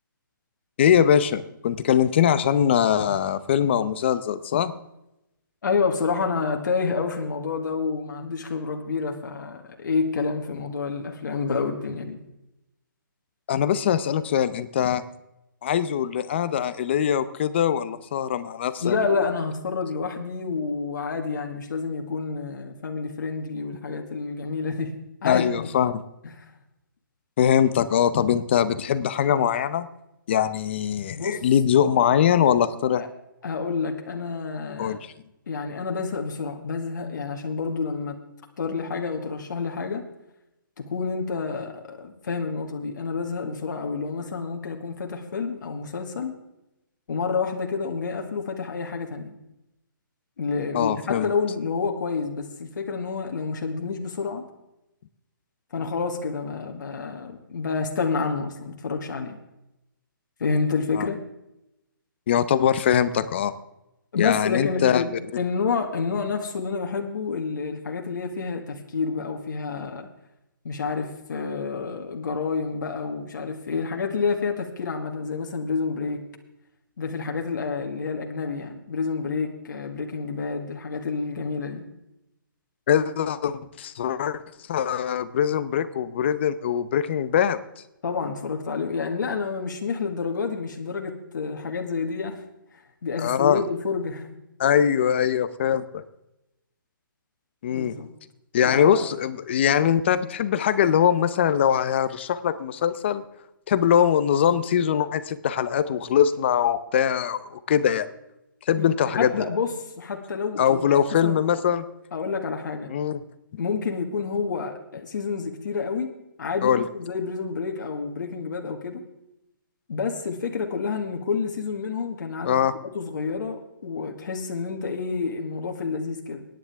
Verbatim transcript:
ايه يا باشا، كنت كلمتني عشان آه، فيلم او مسلسل، صح؟ ايوه، بصراحة انا تايه قوي في الموضوع ده وما عنديش خبرة كبيرة، فايه الكلام في موضوع الافلام بقى والدنيا دي؟ انا بس هسألك سؤال. انت عايزه لقعدة عائلية وكده ولا سهرة مع لا نفسك؟ لا، انا هتفرج لوحدي وعادي، يعني مش لازم يكون فاميلي فريندلي والحاجات الجميلة دي، ايوه، عادي. فاهم. فهمتك. اه طب انت بتحب حاجة معينة يعني؟ ليك بص، ذوق معين ولا اقترح؟ هقول لك انا، قول. يعني انا بزهق بسرعة، بزهق يعني، عشان برضو لما تختار لي حاجة او ترشح لي حاجة تكون انت فاهم النقطة دي. انا بزهق بسرعة قوي، لو مثلا ممكن اكون فاتح فيلم او مسلسل ومرة واحدة كده أقوم جاي قافله وفاتح أي حاجة تانية. ل- اه، حتى لو فهمت. لو هو كويس، بس الفكرة إن هو لو مشدنيش بسرعة فأنا خلاص كده ب- ب- بستغنى عنه أصلا، متفرجش عليه. فهمت الفكرة؟ اه، يعتبر فهمتك. اه بس يعني لكن انت ال- ب- النوع النوع نفسه اللي أنا بحبه، ال- الحاجات اللي هي فيها تفكير بقى وفيها مش عارف آه، جرايم بقى ومش عارف ايه، الحاجات اللي هي فيها تفكير عامة، زي مثلا بريزون بريك. ده في الحاجات ال- اللي هي الأجنبي، يعني بريزون بريك، بريكنج باد، الحاجات الجميلة دي. إذا اتفرجت بريزن بريك وبريكنج باد. طبعا اتفرجت عليه، يعني لا انا مش محل الدرجات دي، مش درجة حاجات زي دي يعني. دي اساسيات اه، الفرجة. ايوه ايوه، فهمتك. امم بالظبط. ف يعني بص، يعني انت بتحب الحاجه اللي هو مثلا لو هرشح لك مسلسل، تحب اللي هو نظام سيزون واحد ست حلقات وخلصنا وبتاع وكده يعني؟ تحب انت الحاجات دي؟ حتى بص، حتى لو او يعني لو فيلم مثلا مثلا. اقول لك على حاجة، امم ممكن يكون هو سيزونز كتيرة قوي عادي، قول. مثلا زي بريزون بريك او بريكنج باد او كده. بس الفكرة كلها ان كل سيزون منهم كان عدد اه، حلقاته صغيرة، وتحس ان انت ايه الموضوع في اللذيذ كده.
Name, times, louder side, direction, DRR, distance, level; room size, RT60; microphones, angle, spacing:
voice 1, 0.8-4.7 13.5-15.0 15.6-18.9 25.2-26.0 27.4-29.9 30.3-33.0 34.8-35.0 50.7-51.3 61.0-61.1 62.3-63.5 64.2-65.1 82.9-84.4 84.7-87.6 93.2-93.6 94.6-96.0 97.6-98.0 98.5-103.2 103.7-108.1 108.7-109.3 110.6-111.8 112.9-113.2 116.6-116.8 122.4-122.7, left 9 dB, 30° left, 14 dB, 0.7 m, -22 dB
voice 2, 5.6-12.2 18.8-25.5 26.3-26.5 31.1-31.5 33.0-33.1 33.4-35.0 35.5-38.2 38.6-40.1 40.8-46.4 47.1-49.4 50.4-54.5 55.7-59.4 60.4-61.2 64.1-65.1 65.4-70.1 70.6-76.2 77.0-81.8 88.0-92.4 93.0-94.3 97.7-98.1 98.7-99.1 108.8-111.4 112.1-112.9 113.6-116.1 116.4-119.0 119.9-122.6 122.9-126.5, left 5 dB, 60° left, 3 dB, 2.0 m, -29 dB
23.0 x 10.0 x 3.5 m, 0.88 s
hypercardioid pair, 165°, 11 cm